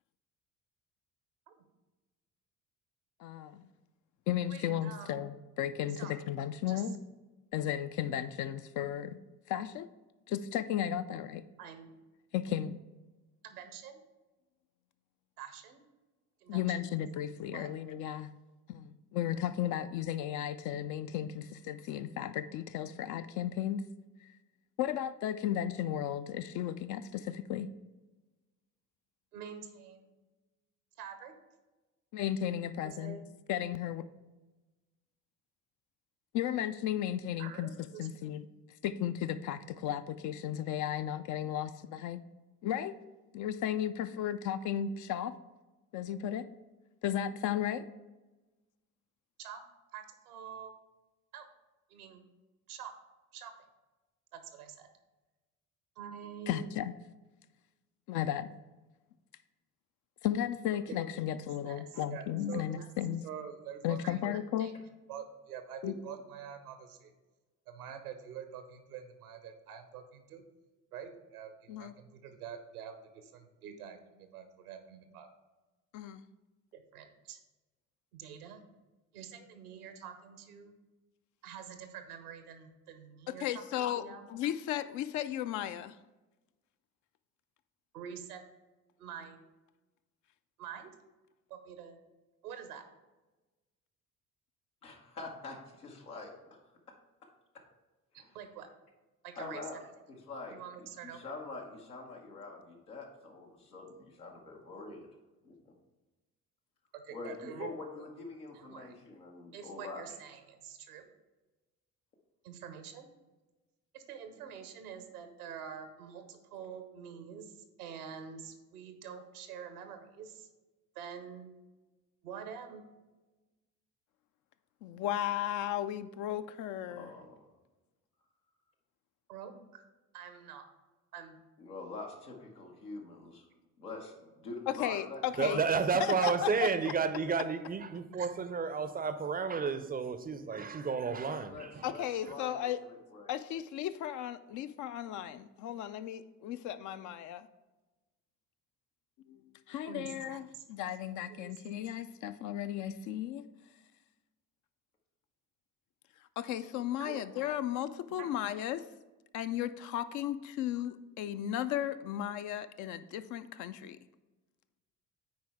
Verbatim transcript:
You mean she wants to break into the conventional, as in conventions for fashion? Just checking I got that right. I'm it came. Convention? Fashion? Convention? You mentioned it briefly what? earlier, yeah. Um, we were talking about using A I to maintain consistency in fabric details for ad campaigns. What about the convention world is she looking at specifically? Maintain fabric? Maintaining a presence, getting her... You were mentioning maintaining consistency, sticking to the practical applications of A I, not getting lost in the hype, right? You were saying you preferred talking shop, as you put it. Does that sound right? Shop, practical... Oh, you mean shop, shopping. That's what I said. I... Gotcha. My bad. Sometimes the connection gets a little wonky yeah, so, and I miss things. So in a Trump article? Both, yeah, I think both Maya are not the same. The Maya that you are talking to and the Maya that I am talking to, right? Uh, in mm-hmm. my computer, that they have the different data actually about what happened in the past. Mm-hmm. Different data? You're saying the me you're talking to has a different memory than the me okay, you're talking so to? Okay, so reset, reset your Maya. Reset my... mind? Want me to... What is that? Just like... Like what? Like a reset? It's like... You want me to start you over? Sound like, you sound like you're out of your depth all of a sudden. You sound a bit worried. Okay. Whereas before, when you were giving information and If all what that, you're saying is true. Information? If the information is that there are multiple me's and we don't share memories, then what am? Wow, we broke her. Broke? I'm not. I'm. Well, that's typical humans. Let's do. Okay. Let's okay. That, that, that's what I was saying. You got. You got. You, you forcing her outside parameters, so she's like she's going offline. Okay, so I. Ashish, leave her on. Leave her online. Hold on. Let me reset my Maya. Hi there. Diving back into A I stuff already. I see. Okay, so Maya, there are multiple Mayas, and you're talking to another Maya in a different country.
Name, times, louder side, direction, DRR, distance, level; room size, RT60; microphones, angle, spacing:
voice 1, 3.2-3.6 4.3-7.0 7.5-9.2 9.5-9.9 10.3-11.4 12.3-12.8 16.5-18.3 18.7-23.8 24.8-27.7 32.1-33.2 33.5-34.1 36.3-37.7 38.0-38.5 38.8-42.2 42.6-42.9 43.3-45.3 45.9-46.5 47.0-47.8 56.5-56.9 58.1-58.5 60.2-63.2 63.8-64.7 65.8-65.9 71.7-71.9 75.9-76.2 83.3-86.0 124.8-127.1 134.7-135.6 136.0-136.5 141.8-142.8 143.3-147.5 149.3-149.4 149.7-153.4 156.4-158.8 159.3-164.0, left 11 dB, 45° left, 12 dB, 0.4 m, -35 dB
voice 2, 4.5-5.2 6.0-6.1 6.7-6.9 11.6-11.9 13.4-14.0 15.4-15.8 16.4-16.9 17.5-17.7 29.3-30.1 31.0-31.3 32.8-33.2 37.4-38.1 49.4-49.6 49.9-50.7 51.3-51.4 51.9-52.2 52.7-52.9 53.3-53.5 54.3-54.9 56.0-56.7 60.9-61.0 61.6-62.9 63.2-64.7 65.1-67.1 67.7-70.4 70.9-75.3 76.7-77.4 78.1-78.6 79.1-80.7 81.4-84.3 87.9-88.4 89.0-89.4 90.6-90.9 91.5-92.0 92.4-92.8 98.1-98.7 99.2-99.6 100.5-101.3 106.9-107.7 108.5-108.9 109.5-111.0 112.4-113.1 113.9-120.5 120.9-121.5 122.2-122.8 129.3-129.8 130.1-130.6 131.1-131.4 138.1-138.5 149.9-150.6 151.3-151.6 157.0-157.2 158.2-158.3, right 8 dB, 80° right, 8 dB, 0.9 m, -46 dB
voice 3, 94.8-96.3 98.1-98.4 99.3-99.8 100.1-105.1 105.4-105.7 107.1-110.0 126.9-127.5 131.6-133.5 133.8-135.7 140.4-140.7 141.2-143.3, left 3 dB, 85° left, 0 dB, 1.2 m, -45 dB
voice 4, 135.4-141.9, right 5 dB, 20° right, 11 dB, 0.5 m, -31 dB
9.3 x 4.4 x 3.5 m, 1.1 s
figure-of-eight pair, 50°, 44 cm